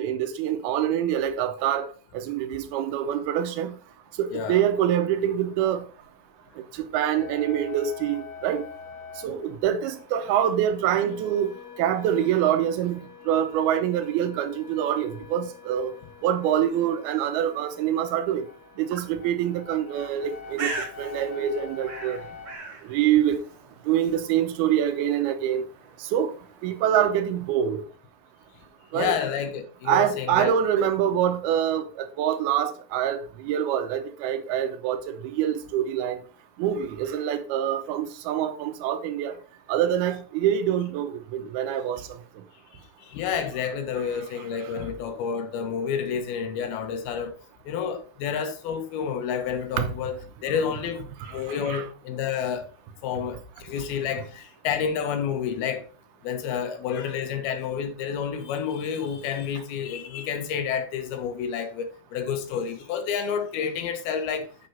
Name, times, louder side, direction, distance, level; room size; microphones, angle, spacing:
voice 1, 0.0-3.8 4.2-5.9 6.7-8.6 9.2-11.5 11.8-15.9 16.2-18.4 18.8-22.2 22.8-23.4 23.9-25.7 26.0-26.3 26.6-27.8 28.9-29.1 29.9-36.2 36.6-39.3 39.7-42.2 44.6-44.7 49.8-49.9 51.2-51.9, right 10 dB, 90° right, 2.9 m, -25 dB
voice 2, 4.3-4.6 28.9-30.5 43.0-47.4 47.7-50.1 50.4-52.7 53.0-55.8 56.2-64.5, left 7 dB, 85° left, 3.0 m, -29 dB
sound 1, 7.2-22.6, left 6 dB, 65° left, 1.9 m, -45 dB
Bird, 20.1-27.7, right 4 dB, 45° right, 2.3 m, -41 dB
7.0 x 6.5 x 4.3 m
omnidirectional pair, 4.3 m